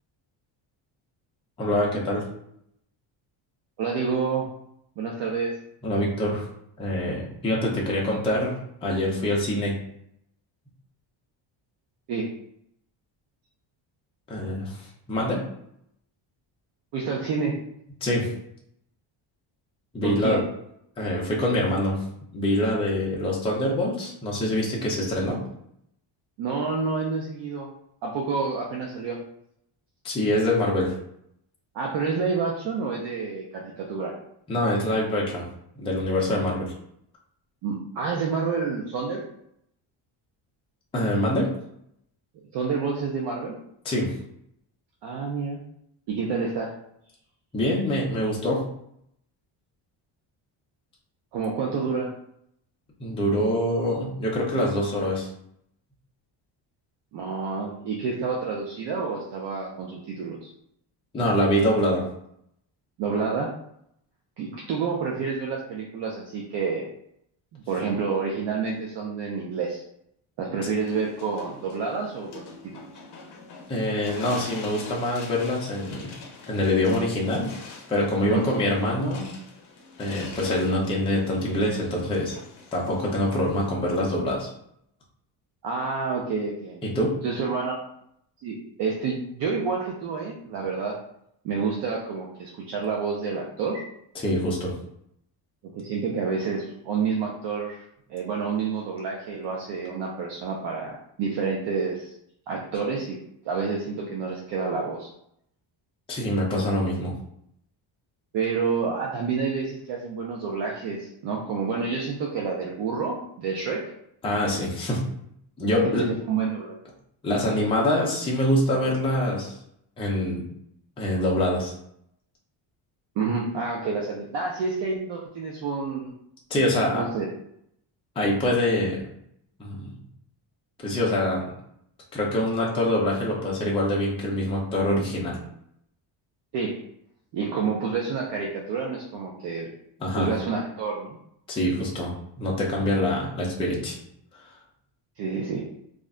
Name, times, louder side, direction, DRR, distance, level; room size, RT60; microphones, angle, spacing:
voice 1, 1.6-2.3 5.8-6.5 6.8-8.5 8.8-9.8 14.3-15.4 18.0-18.3 19.9-20.4 21.0-22.0 22.3-25.4 30.0-30.9 34.5-35.4 35.8-36.7 40.9-41.5 43.8-44.1 47.5-48.6 53.0-55.3 61.1-62.0 73.7-76.1 76.5-77.5 77.9-79.3 80.0-82.3 82.7-84.5 86.8-87.2 94.2-94.7 106.1-107.1 114.2-115.0 115.6-116.1 117.2-119.6 120.0-120.5 121.0-121.7 126.5-127.0 128.2-129.0 129.6-129.9 130.8-131.4 132.1-135.4 140.0-140.3 141.5-142.1 142.4-143.9, left 1 dB, 15° left, -3 dB, 0.4 m, -25 dB
voice 2, 3.8-4.5 5.0-5.6 12.1-12.3 16.9-17.5 20.0-20.4 26.4-27.7 28.0-29.2 31.7-34.1 37.6-39.2 42.5-43.6 45.0-45.6 46.1-46.7 51.3-52.1 57.1-60.5 63.0-63.5 64.4-66.9 67.5-69.8 70.4-72.4 72.7-72.8 78.2-78.5 85.6-86.8 87.2-87.8 88.4-91.0 91.4-93.8 95.7-97.8 98.1-102.1 102.5-103.2 103.4-105.1 108.3-113.8 115.7-116.8 123.2-126.1 126.9-127.3 136.5-136.8 137.3-139.7 140.1-141.2 145.2-145.7, right 5 dB, 60° right, -2 dB, 0.6 m, -28 dB
sound 1, 70.7-83.7, left 4 dB, 55° left, 0.8 m, -44 dB
2.4 x 2.1 x 3.5 m, 0.73 s
cardioid pair, 160°, 48 cm